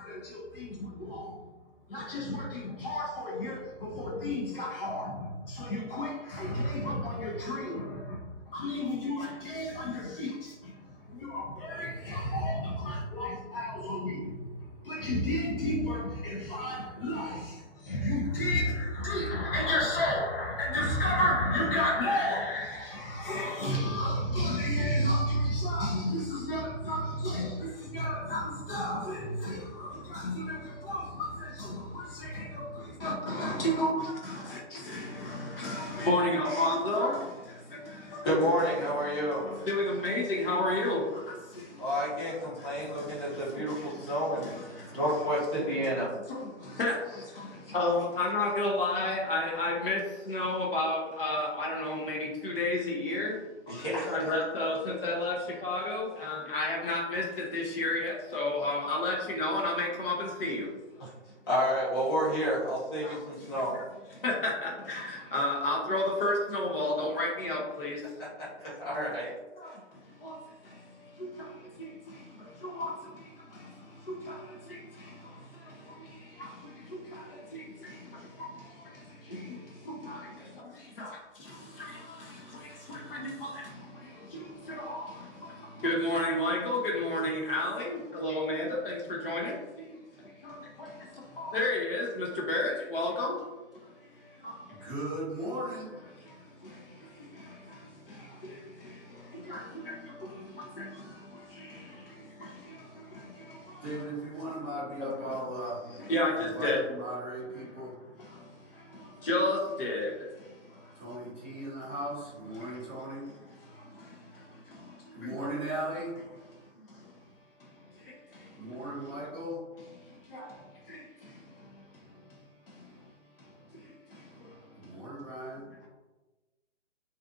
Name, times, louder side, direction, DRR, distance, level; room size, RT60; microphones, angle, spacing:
voice 1, 1.9-2.4 2.8-3.0 3.4-3.6 3.8-3.9 4.2-5.0 5.7-6.1 6.4-7.8 8.5-9.1 9.4-9.7 11.3-11.4 11.7-11.9 12.3-12.5 13.2-13.3 13.5-14.1 15.0-16.0 16.2-16.8 17.0-17.3 17.9-18.7 19.0-22.7 23.3-27.0 27.2-27.5 27.9-28.4 28.7-29.2 29.4-29.5 30.2-30.4 30.9-31.0 33.0-33.9 34.3-34.4 35.6-37.1 39.7-41.0 45.6-45.7 46.8-47.0 47.7-50.0 50.3-52.2 52.4-53.3 53.9-55.3 55.6-57.2 57.5-60.6 64.2-65.0 65.3-68.0 72.8-72.9 81.0-81.1 83.2-83.5 84.7-85.0 85.8-89.0 89.2-89.5 91.4-93.3 99.5-99.6 106.1-106.8 109.3-110.1, left 1 dB, 50° left, -2 dB, 0.6 m, -30 dB
voice 2, 38.2-39.4 41.8-44.5 44.9-46.1 53.7-54.1 61.0-61.1 61.5-63.7 68.2-69.3 80.4-80.5, equal, 20° left, -8 dB, 0.9 m, -30 dB
voice 3, 94.7-95.9 103.8-105.8 106.3-107.9 110.9-113.3 115.1-116.2 118.5-119.6 124.7-125.6, right 1 dB, 10° right, -15 dB, 0.5 m, -37 dB
2.5 x 2.4 x 2.4 m, 1.2 s
hypercardioid pair, 145°, 36 cm